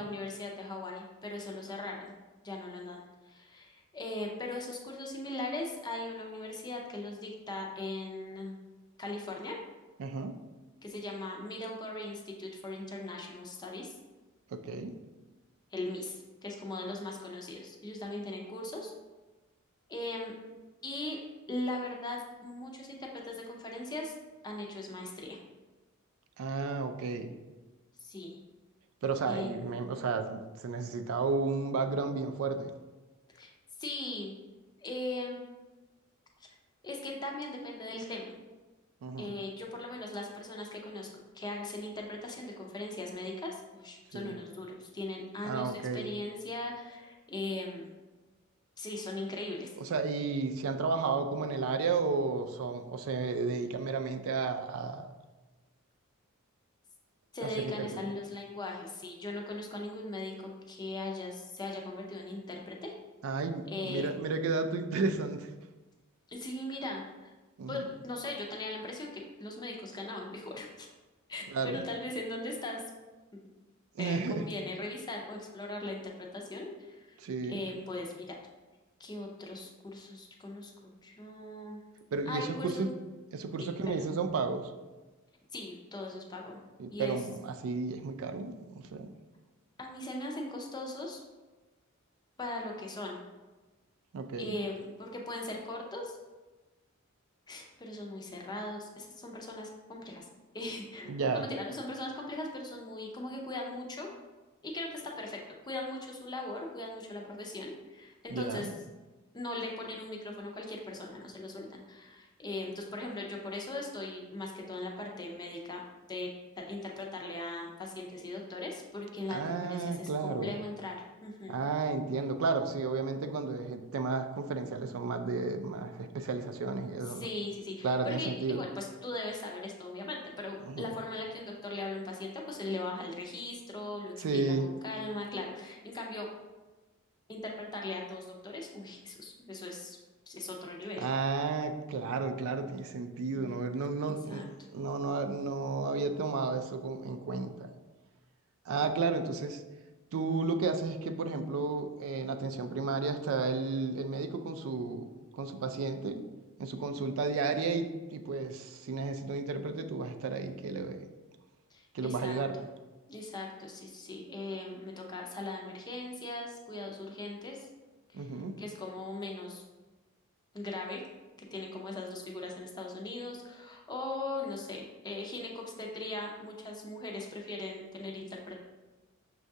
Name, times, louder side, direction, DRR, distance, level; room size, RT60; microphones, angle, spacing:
voice 1, 0.0-2.1 2.4-8.5 9.0-9.6 10.8-13.9 15.7-18.9 19.9-20.3 20.8-21.2 21.5-24.1 24.4-25.4 28.0-28.4 29.3-29.5 33.3-33.5 33.8-34.3 34.8-35.4 36.8-38.4 39.2-41.1 41.3-47.9 48.8-49.7 57.3-62.9 63.7-64.2 66.3-67.3 67.7-70.9 71.3-72.8 74.0-77.2 77.5-78.3 79.0-80.7 81.0-81.8 82.3-82.9 83.9-84.1 85.5-86.6 86.9-87.2 89.8-91.2 92.4-93.2 94.4-96.2 97.5-100.3 100.5-104.1 104.6-108.7 109.3-115.8 116.1-116.3 116.6-121.5 127.1-136.3 137.3-140.0 140.3-141.1 143.3-143.6 144.1-144.5 156.7-157.1 161.7-162.4 163.1-167.7 168.1-169.6 170.5-171.0 171.4-178.6, left 2 dB, 20° left, 0 dB, 0.5 m, -39 dB
voice 2, 10.0-10.4 14.5-14.9 26.4-27.3 29.0-32.8 39.0-39.3 44.1-44.4 45.4-46.1 49.8-55.1 57.4-58.0 63.2-65.5 67.6-67.9 71.5-71.8 74.0-74.4 77.2-77.6 82.1-82.9 83.3-84.7 86.8-89.1 94.1-94.5 101.1-101.5 108.3-108.7 119.3-120.5 121.5-127.2 127.8-128.6 130.6-130.9 134.2-134.7 141.0-147.7 148.7-149.6 150.1-155.1 155.3-156.3 156.6-161.0 161.9-162.6 168.1-168.6, right 4 dB, 70° right, 7 dB, 0.3 m, -33 dB
6.2 x 2.3 x 2.6 m, 1.2 s
head